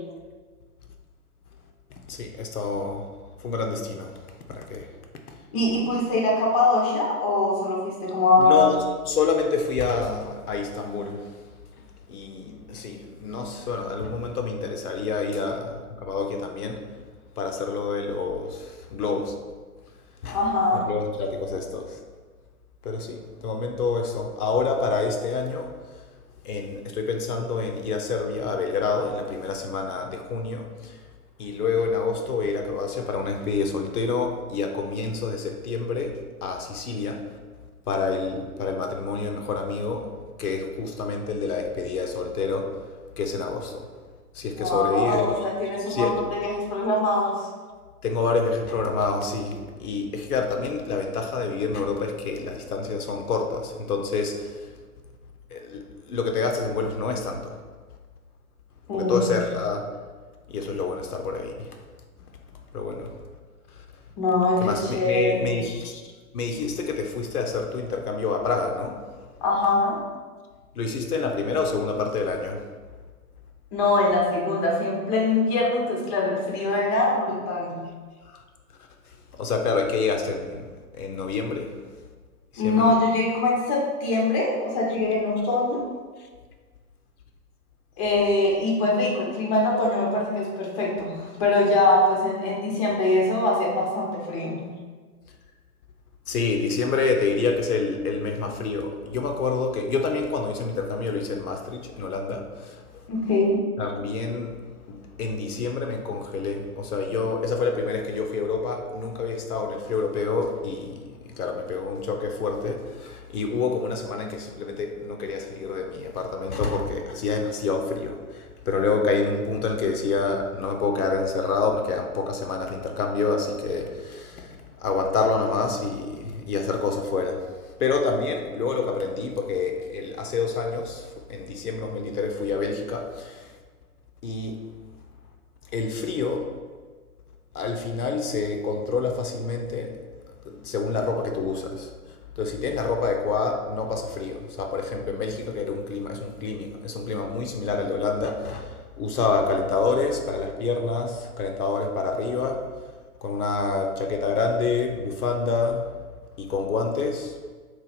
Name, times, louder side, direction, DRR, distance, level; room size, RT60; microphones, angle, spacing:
voice 1, 2.1-3.1 3.4-4.2 4.5-4.9 5.3-5.4 8.4-11.3 12.1-16.8 17.4-19.4 20.2-20.4 20.7-22.0 22.8-25.7 26.4-31.0 31.4-37.2 37.9-40.1 40.4-42.8 43.1-43.9 44.3-45.4 45.9-46.2 48.0-54.7 55.5-57.6 58.9-59.9 60.5-61.8 62.7-63.2 63.7-63.8 64.6-66.0 66.3-69.0 70.7-72.7 78.3-78.4 79.1-80.7 80.9-81.8 82.5-82.9 96.3-103.0 103.8-104.6 104.9-127.5 127.8-133.5 134.2-134.6 135.7-136.5 137.5-140.0 140.4-141.9 142.4-152.6 153.2-155.9 156.4-157.3, left 4 dB, 75° left, 4 dB, 0.6 m, -27 dB
voice 2, 5.5-8.7 20.3-20.9 44.5-47.3 58.9-59.3 64.2-65.6 69.4-70.0 73.7-77.8 82.6-85.8 88.0-94.6 103.1-103.6, left 2 dB, 25° left, -2 dB, 0.5 m, -23 dB
3.0 x 2.3 x 4.0 m, 1.4 s
hypercardioid pair, 125°, 45 cm